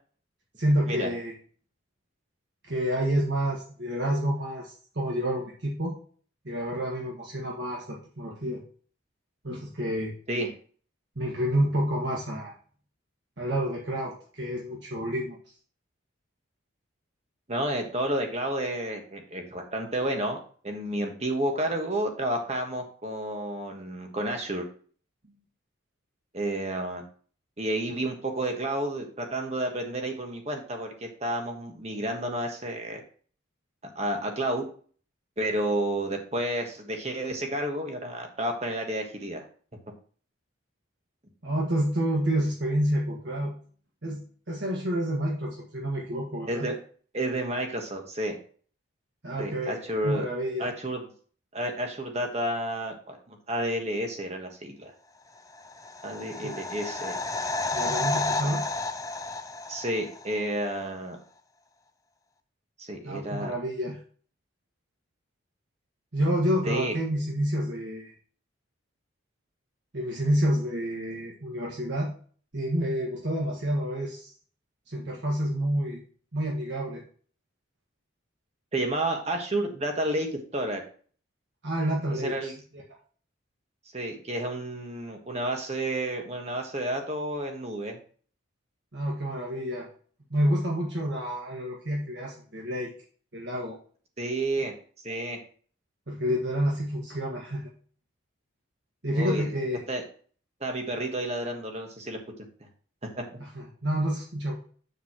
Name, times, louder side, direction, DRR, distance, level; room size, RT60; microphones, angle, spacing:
voice 1, 0.6-1.3 2.6-5.9 6.4-8.6 9.4-10.1 11.1-12.5 13.4-15.4 41.4-43.5 44.0-46.7 49.2-50.7 56.4-56.5 57.7-58.6 63.0-64.0 66.1-68.1 69.9-72.1 72.5-74.3 74.9-76.0 76.3-77.0 81.6-82.8 88.9-89.9 90.3-92.9 93.3-93.7 96.1-97.7 99.0-99.8 103.4-104.6, equal, 55° right, -2 dB, 1.6 m, -29 dB
voice 2, 17.5-20.4 20.6-24.6 26.3-27.0 27.6-33.0 33.9-34.6 35.4-39.4 46.5-46.7 47.1-48.3 49.4-50.2 50.6-51.0 51.5-54.9 56.0-57.1 58.4-58.5 59.7-61.2 62.8-63.5 66.6-66.9 78.7-80.3 80.5-80.8 82.2-82.5 83.9-88.0 94.2-94.7 95.0-95.4 99.1-99.5 99.9-100.0 100.6-102.2 103.2-103.3, right 1 dB, 30° right, 3 dB, 1.4 m, -30 dB
Death Breath, 55.5-60.4 60.7-60.8, left 3 dB, 15° left, 0.5 m, -31 dB
7.8 x 7.3 x 3.0 m, 0.44 s
head